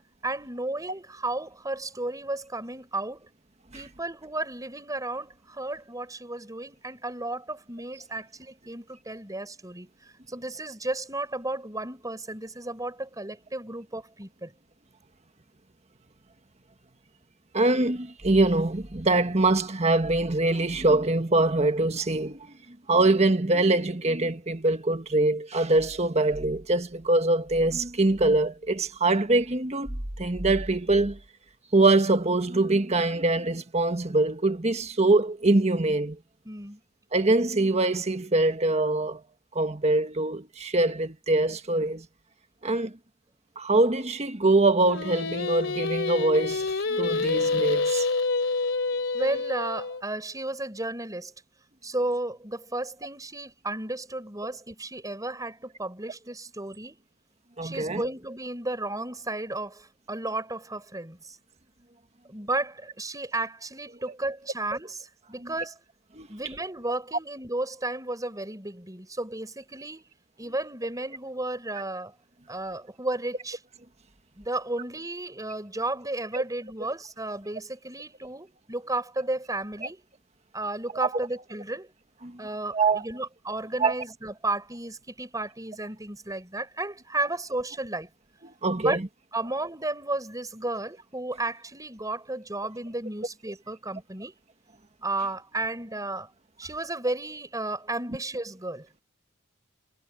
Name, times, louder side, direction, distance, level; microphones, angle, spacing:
voice 1, 0.2-3.3 3.7-9.9 10.3-14.5 36.4-36.8 49.1-51.3 51.8-57.0 57.6-61.2 62.3-65.0 65.3-65.8 66.3-70.0 70.4-72.1 72.5-73.6 74.4-80.0 80.5-81.9 82.4-88.1 88.8-89.0 89.3-94.3 95.0-96.3 96.6-98.9, right 2 dB, 20° right, 5.7 m, -33 dB
voice 2, 17.5-22.4 22.9-31.2 31.7-36.2 37.1-39.2 39.5-42.0 42.6-42.9 43.6-48.1 57.6-58.0 65.4-65.5 66.1-66.3 76.3-76.4 79.8-79.9 81.0-81.1 82.2-82.4 82.7-83.0 83.8-83.9 88.6-89.0, right 2 dB, 35° right, 1.5 m, -23 dB
Singing, 44.8-50.0, left 3 dB, 70° left, 3.1 m, -27 dB
head